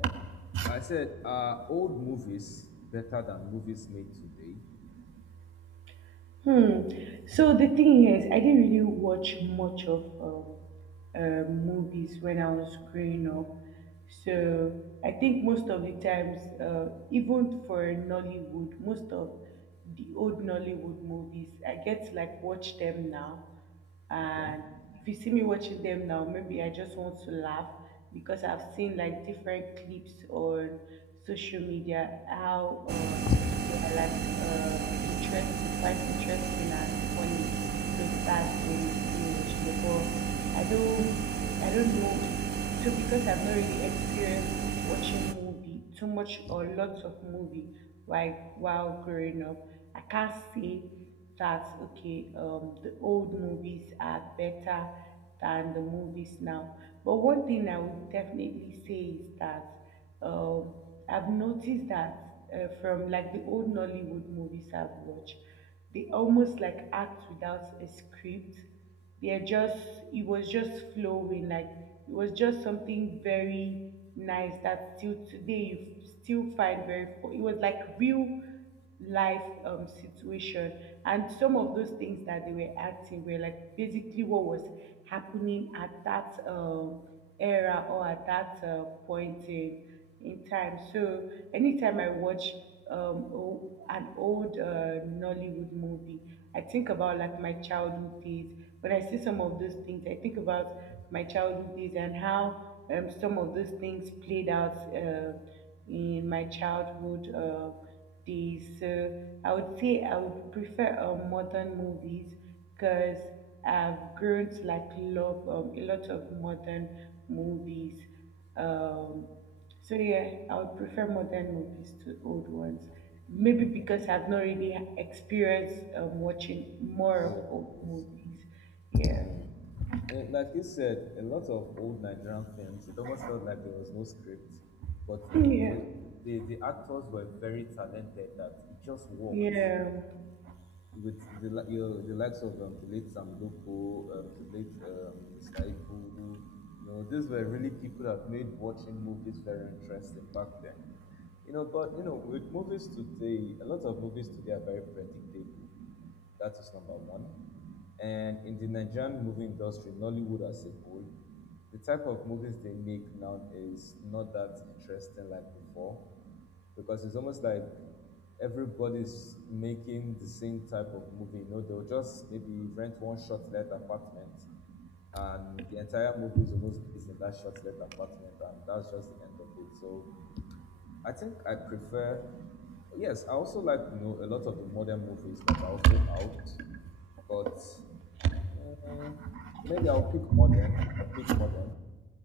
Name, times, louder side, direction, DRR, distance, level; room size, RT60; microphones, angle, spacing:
voice 1, 0.6-2.7 2.9-4.6 24.2-24.5 24.9-25.0 33.2-33.4 35.2-35.3 37.6-37.7 41.5-41.6 46.4-46.5 119.5-119.6 127.2-127.4 127.7-127.9 128.9-129.5 129.8-134.4 135.1-135.8 136.2-138.5 138.8-139.4 140.9-146.4 146.8-150.8 151.4-155.1 155.3-155.7 156.4-157.3 158.0-161.1 161.8-165.5 165.7-166.0 166.8-167.7 168.4-174.3 175.1-180.1 181.0-182.3 182.9-186.6 187.3-187.7 188.5-189.3 189.7-191.7, left 6 dB, 55° left, 10 dB, 1.5 m, -37 dB
voice 2, 4.6-5.1 6.4-10.6 11.1-13.5 14.1-14.8 15.0-19.3 19.8-23.4 24.1-27.7 28.1-30.8 31.3-33.2 33.8-37.5 38.0-40.1 40.5-41.2 41.6-42.3 42.8-44.5 44.8-47.7 48.1-49.6 50.1-50.8 51.4-54.9 55.4-56.7 57.0-59.6 60.2-60.7 61.1-62.1 62.5-65.2 65.9-68.4 69.2-71.7 72.1-73.8 74.2-75.8 76.3-78.3 79.0-80.7 81.0-84.6 85.1-87.0 87.4-89.8 90.2-91.2 91.5-92.5 92.9-96.2 96.5-98.5 98.8-102.6 102.9-105.4 105.9-107.8 108.3-109.2 109.4-112.3 112.8-113.2 113.6-116.9 117.3-117.9 118.6-119.3 119.8-121.7 122.0-122.8 123.3-128.4 128.9-129.2 129.9-130.0 133.0-133.3 135.3-135.8 139.3-140.1 144.1-144.2 145.0-145.7 146.2-146.8 149.3-149.4 150.0-150.2 151.2-151.3 152.3-152.6 155.4-156.1 157.0-157.8 161.1-161.5 162.7-162.8 163.1-163.5 172.6-172.7 174.5-174.9 179.5-179.7 179.9-180.3 180.9-181.1 182.6-182.8 185.5-186.3 186.7-186.8 187.9-188.3 188.8-189.9 190.3-191.4, right 8 dB, 75° right, 9 dB, 1.6 m, -31 dB
sound 1, 32.9-45.3, right 7 dB, 55° right, 1.2 m, -32 dB
18.0 x 16.0 x 9.8 m, 1.2 s
cardioid pair, 90°, 20 cm